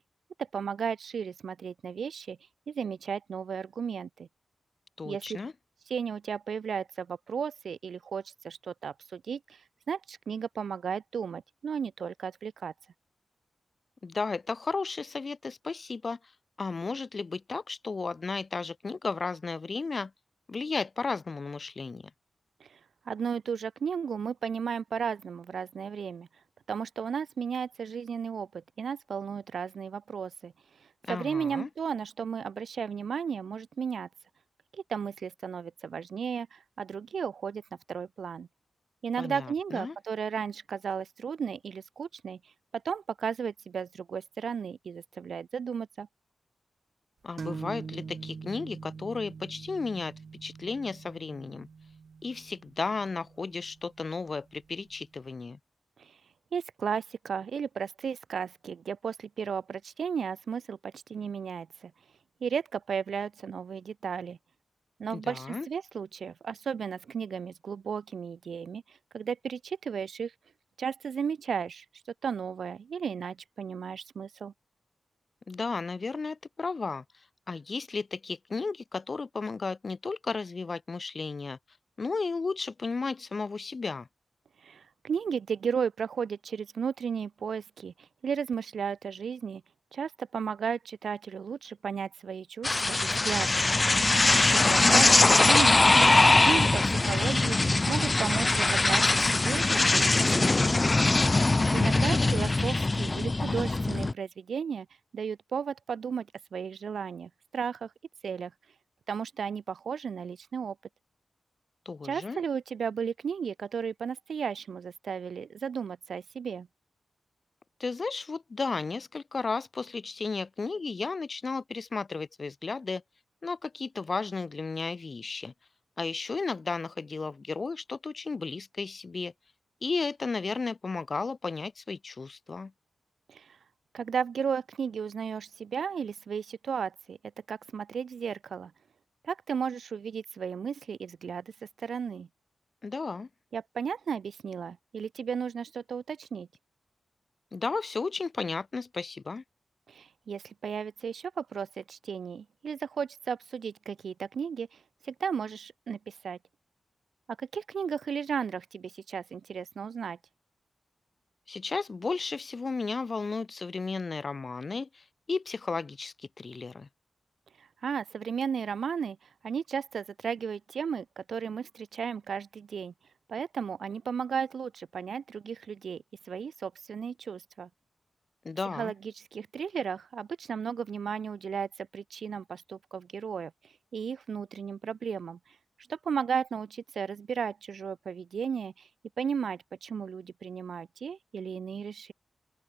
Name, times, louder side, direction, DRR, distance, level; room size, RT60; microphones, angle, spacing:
voice 1, 0.5-2.4 2.7-4.3 5.0-5.4 5.9-9.6 9.9-12.7 22.6-22.8 23.0-26.3 26.7-30.5 31.1-34.1 34.7-37.6 37.9-38.5 39.0-42.4 42.7-46.1 56.0-56.1 56.5-61.9 62.4-64.4 65.0-68.8 69.1-70.3 70.8-71.8 72.2-74.5 84.6-89.6 89.9-93.6 94.3-96.1 96.3-97.6 97.9-99.0 99.3-100.7 101.7-104.9 105.1-107.9 108.2-108.5 109.1-110.7 112.0-116.7 133.3-133.6 133.9-137.2 137.5-138.7 139.2-141.5 141.8-142.3 143.5-146.5 149.9-154.7 155.0-156.4 157.4-160.2 167.6-169.2 169.4-172.9 173.3-177.7 178.7-183.5 183.9-185.4 185.9-188.9 189.2-192.1, right 7 dB, 90° right, 3.2 m, -34 dB
voice 2, 5.0-5.5 14.0-16.2 16.6-20.1 20.5-22.1 31.0-31.7 39.2-40.0 47.2-50.1 50.4-51.7 52.2-55.6 65.1-65.7 75.5-77.0 77.5-81.6 82.0-84.1 94.8-95.0 101.5-102.5 111.9-112.4 117.8-123.0 123.4-125.5 126.0-129.3 129.8-132.7 142.8-143.3 147.5-149.4 161.5-166.9 178.4-178.9, left 4 dB, 50° left, 2.0 m, -34 dB
sound 1, 47.4-54.9, right 5 dB, 65° right, 1.4 m, -44 dB
sound 2, 92.6-104.1, left 2 dB, 30° left, 1.1 m, -22 dB
open air
wide cardioid pair, 90°, 0 cm